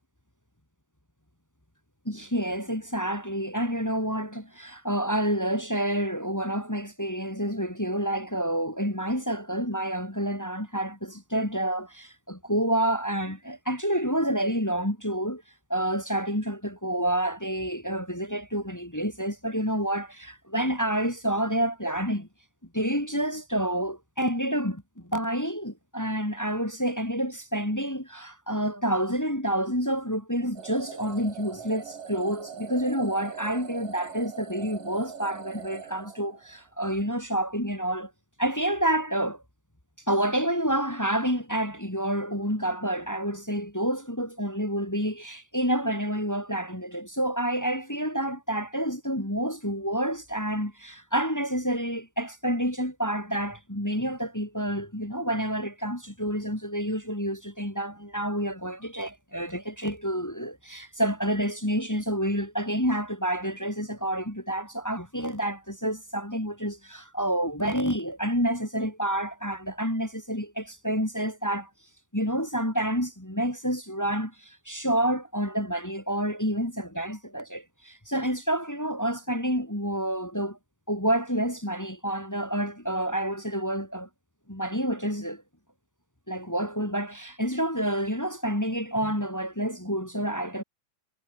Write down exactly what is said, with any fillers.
Yes, exactly. And you know what? Uh, I'll uh, share one of my experiences with you. Like uh, in my circle, my uncle and aunt had visited uh, Goa, and actually, it was a very long tour. Uh, starting from the Goa, they uh, visited too many places. But you know what? When I saw their planning, they just uh, ended up buying, and I would say ended up spending uh, thousands and thousands of rupees just on the useless clothes. Because you know what, I feel that is the very worst part when, when it comes to uh, you know shopping and all. I feel that uh, uh, whatever you are having at your own cupboard, I would say those clothes only will be enough whenever you are planning the trip. So i i feel that that is the most worst and unnecessary expenditure part that many of the people, you know whenever it comes to tourism, so they usually used to think that now we are going to take uh, take a trip to uh, some other destination, so we'll again have to buy the dresses according to that. So I feel that this is something which is a very unnecessary part and the unnecessary expenses that, you know sometimes makes us run short on the money or even sometimes the budget. So instead of, you know uh, spending uh, the worthless money on the earth, uh, I would say the word uh, money which is uh, like worthful, but instead of uh, you know spending it on the worthless goods or items,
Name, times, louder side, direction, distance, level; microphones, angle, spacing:
voice 1, 2.0-15.4 15.7-22.3 22.7-38.1 38.4-39.4 40.1-71.7 72.1-80.6 80.9-84.1 84.5-85.4 86.3-90.6, equal, 5° left, 1.4 m, -28 dB
sound 1, 30.6-36.7, right 7 dB, 60° right, 4.7 m, -42 dB
omnidirectional pair, 4.4 m